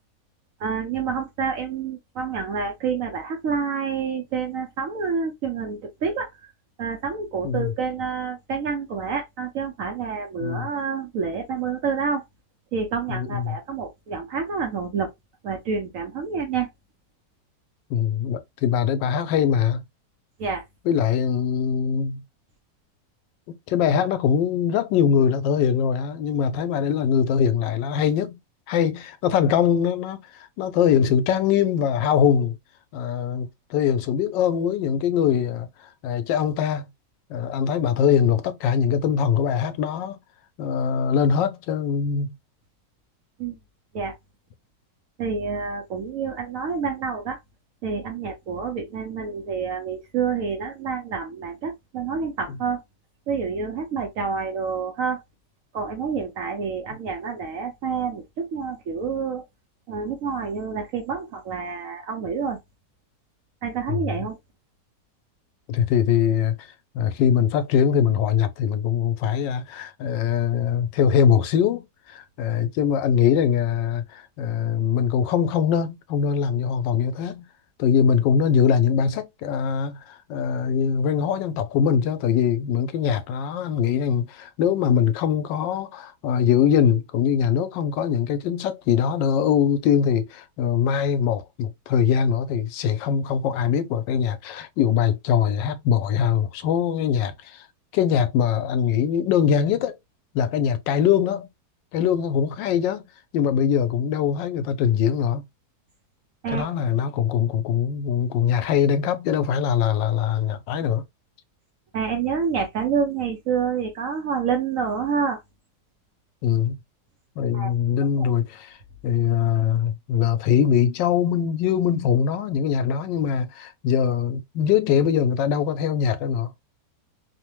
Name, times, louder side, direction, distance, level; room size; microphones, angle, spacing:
voice 1, 0.6-6.3 6.8-12.2 12.7-15.1 15.4-16.7 20.4-20.6 43.4-43.6 43.9-44.2 45.2-47.4 47.8-52.8 53.3-55.2 55.7-59.5 59.9-62.6 63.6-64.4 106.4-106.7 111.9-115.4 117.5-117.7 118.1-118.3, right 6 dB, 70° right, 0.8 m, -28 dB
voice 2, 13.1-13.6 17.9-19.8 20.9-22.2 23.5-28.4 28.7-32.6 32.9-35.7 36.0-36.9 37.3-40.2 40.6-42.3 63.9-64.1 65.7-66.5 66.9-77.4 77.8-97.6 97.9-100.0 100.3-101.5 101.9-103.1 103.3-105.4 106.5-111.0 116.4-116.8 117.4-118.8 119.0-126.6, left 8 dB, 90° left, 1.3 m, -22 dB
3.1 x 2.1 x 2.9 m
omnidirectional pair, 1.9 m